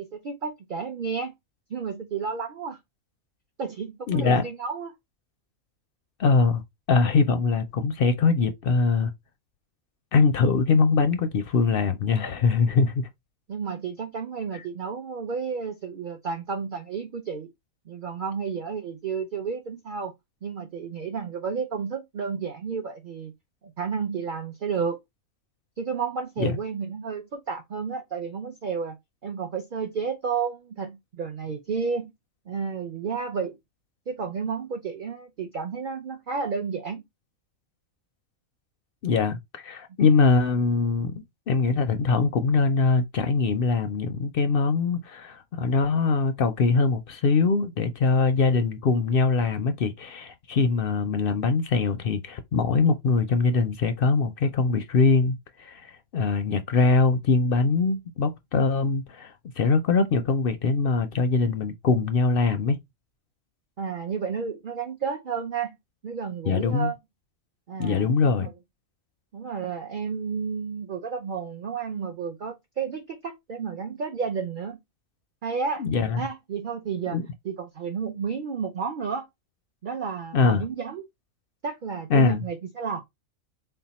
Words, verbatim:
sẽ feedback chị kể em nghe, nhưng mà sao chị lo lắng quá, tại chị không có thời gian Dạ, đi nấu á. ờ, à, hy vọng là cũng sẽ có dịp ờ, ăn thử cái món bánh của chị Phương làm nha. Nhưng mà chị chắc chắn em là chị nấu với sự toàn tâm toàn ý của chị, nhưng còn ngon hay dở thì chưa chưa biết, tính sau. Nhưng mà chị nghĩ rằng với cái công thức đơn giản như vậy thì khả năng chị làm sẽ được. Chứ cái món bánh xèo Dạ, của em thì nó hơi phức tạp hơn á, tại vì món bánh xèo à em còn phải sơ chế tôm thịt rồi này kia, à, gia vị. Chứ còn cái món của chị á, chị cảm thấy nó nó khá là đơn giản. dạ. Nhưng mà ừm, em nghĩ là thỉnh thoảng cũng nên ờ, trải nghiệm làm những cái món ờ, nó cầu kỳ hơn một xíu để cho gia đình cùng nhau làm á chị. Khi mà mình làm bánh xèo thì mỗi một người trong gia đình sẽ có một cái công việc riêng. Ờ, nhặt rau, chiên bánh, bóc tôm, sẽ rất có rất nhiều công việc để mà cho gia đình mình cùng nhau làm ấy. À như vậy nó nó gắn kết hơn ha, nó gần Dạ gũi đúng, hơn. dạ À đúng đúng rồi. rồi. Đúng rồi, là em vừa có tâm hồn nấu ăn mà vừa có cái biết cái cách để mà gắn kết gia đình nữa, hay á. Dạ. À vậy thôi thì giờ chị còn thèm nó một miếng một món nữa, đó là nồi À, nhúng giấm. Chắc là chủ nhật à, này chị sẽ làm.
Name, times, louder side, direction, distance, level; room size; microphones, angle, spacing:
voice 1, 0.0-1.3 1.7-2.8 3.6-4.9 13.5-17.5 17.9-20.1 20.4-23.3 23.6-25.0 25.8-29.0 29.2-32.1 32.5-33.6 34.1-37.0 63.8-65.8 66.0-67.0 67.7-68.5 69.3-74.8 75.4-75.8 76.2-77.2 77.4-79.3 79.8-81.1 81.6-83.0, right 6 dB, 50° right, 0.7 m, -31 dB
voice 2, 4.1-4.5 6.2-6.6 6.9-9.1 10.1-13.1 26.4-26.6 39.0-62.8 66.5-66.9 67.8-68.5 75.8-76.2 77.1-77.2 80.3-80.6 82.1-82.4, left 4 dB, 60° left, 0.6 m, -22 dB
4.3 x 2.2 x 4.1 m
omnidirectional pair, 1.3 m